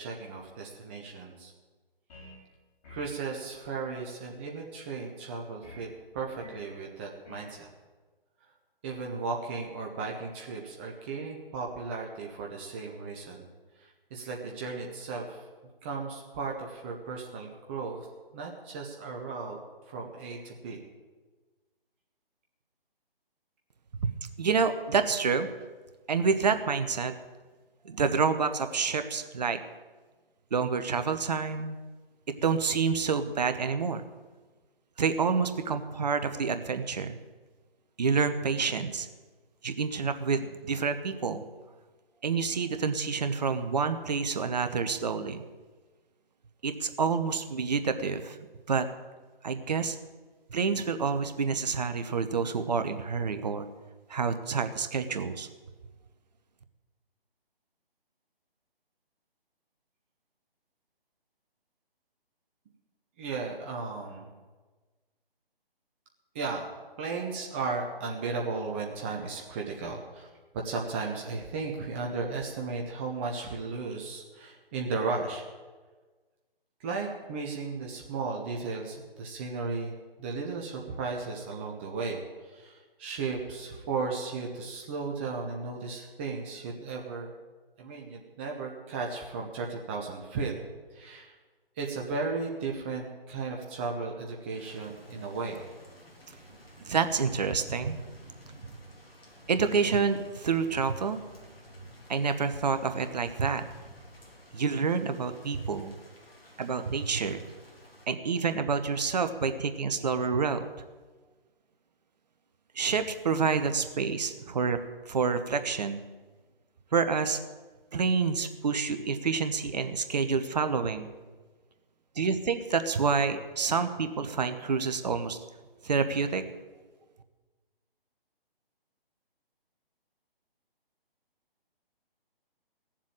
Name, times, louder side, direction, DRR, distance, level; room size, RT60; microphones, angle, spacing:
voice 1, 0.0-1.5 2.9-5.9 6.1-7.7 8.8-13.4 13.8-15.4 15.8-18.1 18.3-19.6 19.9-20.8 63.2-64.4 66.3-70.3 70.6-75.4 76.8-87.3 87.8-90.5 90.9-91.3 91.8-95.7, right 4 dB, 10° right, 0 dB, 0.7 m, -35 dB
sound 1, 2.1-2.5 2.8-3.2 5.6-5.9 6.4-6.7 7.2-7.6, left 2 dB, 45° left, 4.0 m, -49 dB
voice 2, 23.9-25.5 26.1-27.1 27.8-29.6 30.5-31.8 32.4-34.0 35.0-37.2 38.0-39.1 39.6-41.4 42.2-45.4 46.6-48.4 48.7-48.9 49.4-50.0 50.5-53.7 54.1-55.5 96.8-98.0 99.5-101.2 102.1-103.6 104.5-105.9 106.6-107.4 108.1-110.7 112.8-114.8 115.1-116.0 116.9-117.4 117.9-121.1 122.2-125.4 125.8-126.4, right 5 dB, 45° right, 9 dB, 1.0 m, -28 dB
Thunder / Rain, 94.5-108.0, right 1 dB, 75° left, 3.5 m, -52 dB
16.5 x 7.4 x 8.8 m, 1.3 s
figure-of-eight pair, 145°, 30 cm